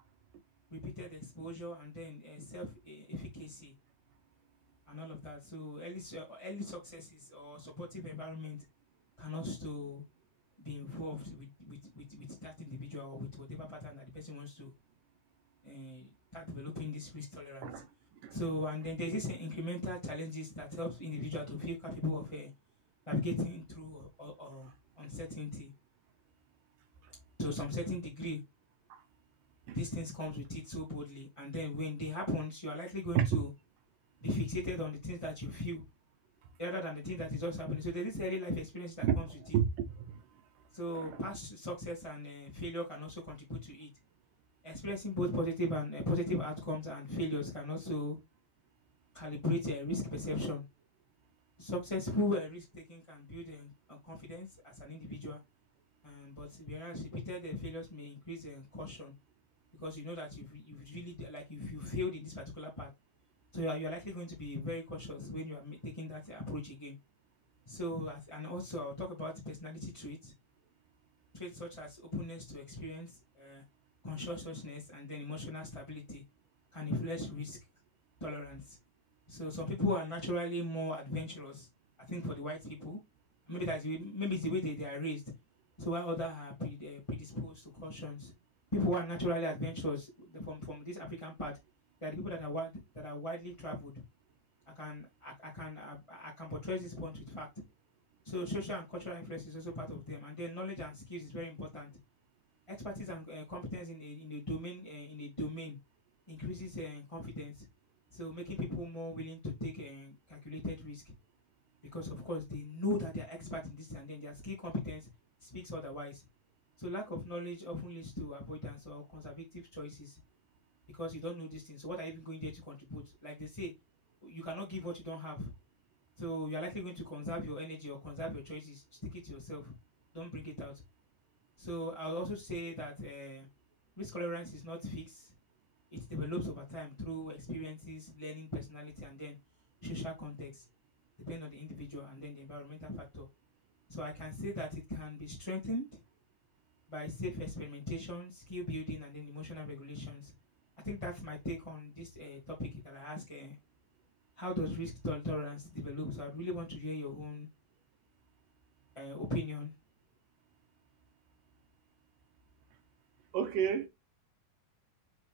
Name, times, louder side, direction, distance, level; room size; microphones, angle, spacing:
voice 1, 0.7-3.7 4.9-8.6 9.2-10.0 10.6-14.7 15.6-17.7 18.3-22.5 23.1-24.7 25.0-25.7 27.4-28.4 29.7-33.5 34.2-35.8 36.6-39.3 40.7-43.9 44.6-48.2 49.1-50.6 51.6-55.4 56.0-59.1 59.8-62.9 63.5-66.9 67.7-70.3 71.3-73.6 74.0-76.2 76.7-77.6 78.2-78.8 79.3-81.7 82.1-83.0 83.5-85.2 85.8-88.3 88.7-91.5 92.0-93.9 94.7-97.5 98.2-101.9 102.7-105.8 106.3-107.6 108.1-111.1 111.9-115.1 115.4-116.2 116.8-120.2 120.9-123.7 124.2-125.5 126.2-128.8 129.1-129.7 130.1-130.7 131.6-133.5 134.0-135.3 135.9-139.4 139.8-140.6 141.2-143.3 143.9-146.0 146.9-150.3 150.8-153.6 154.4-157.5 158.9-159.7, left 1 dB, 10° left, 1.6 m, -39 dB
voice 2, 39.5-40.2 41.0-41.1 163.3-163.9, right 8 dB, 90° right, 2.4 m, -30 dB
8.0 x 4.1 x 3.2 m
omnidirectional pair, 3.6 m